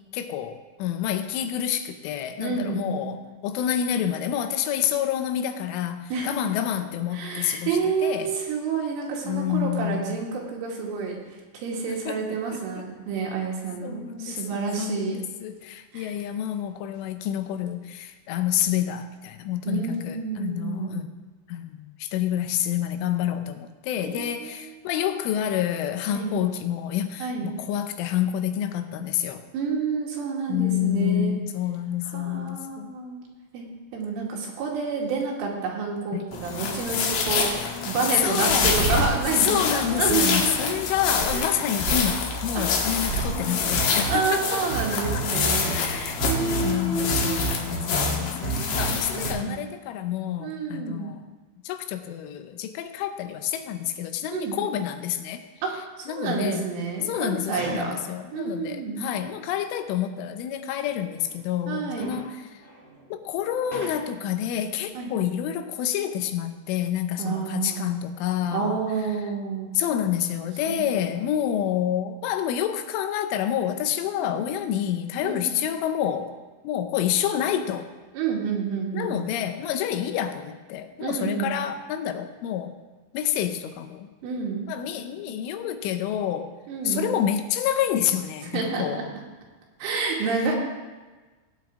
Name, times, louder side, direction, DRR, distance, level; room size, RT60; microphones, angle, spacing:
voice 1, 0.1-7.7 8.0-8.3 9.3-10.2 11.9-12.4 13.8-14.4 14.8-21.1 21.5-29.4 30.5-32.9 36.1-36.3 37.6-37.7 38.2-38.7 39.4-44.6 44.9-45.0 45.7-51.2 51.6-55.4 56.1-56.7 57.1-62.4 63.1-68.8 69.7-76.4 76.6-77.9 78.9-82.8 83.1-84.1 84.7-86.5 86.8-89.0, left 10 dB, 85° left, 8 dB, 3.3 m, -28 dB
voice 2, 2.4-3.1 6.1-6.3 7.1-15.2 15.9-16.2 19.7-21.0 24.0-24.9 26.1-26.4 27.2-27.5 29.5-31.4 32.0-33.2 33.5-33.7 33.9-40.8 41.3-41.5 42.6-42.7 43.1-43.6 44.1-47.5 48.2-49.6 50.4-51.0 54.3-54.6 55.6-55.7 56.0-58.0 58.3-59.0 61.7-62.2 64.9-65.1 67.2-68.0 68.5-69.7 70.7-70.8 74.2-74.4 75.2-75.5 78.1-79.2 81.0-81.5 84.2-84.7 86.7-87.2 88.5-89.1 89.8-90.6, right 5 dB, 80° right, -2 dB, 4.6 m, -29 dB
sound 1, 36.3-49.3, left 5 dB, 70° left, 3.2 m, -27 dB
sound 2, 38.6-49.3, right 2 dB, 60° right, 1.1 m, -31 dB
sound 3, 57.3-58.0 59.2-59.3 60.5-64.3 66.1-66.6 67.0-67.7 68.3-68.5, equal, 25° left, 1.1 m, -44 dB
18.0 x 9.2 x 3.7 m, 1.3 s
omnidirectional pair, 5.6 m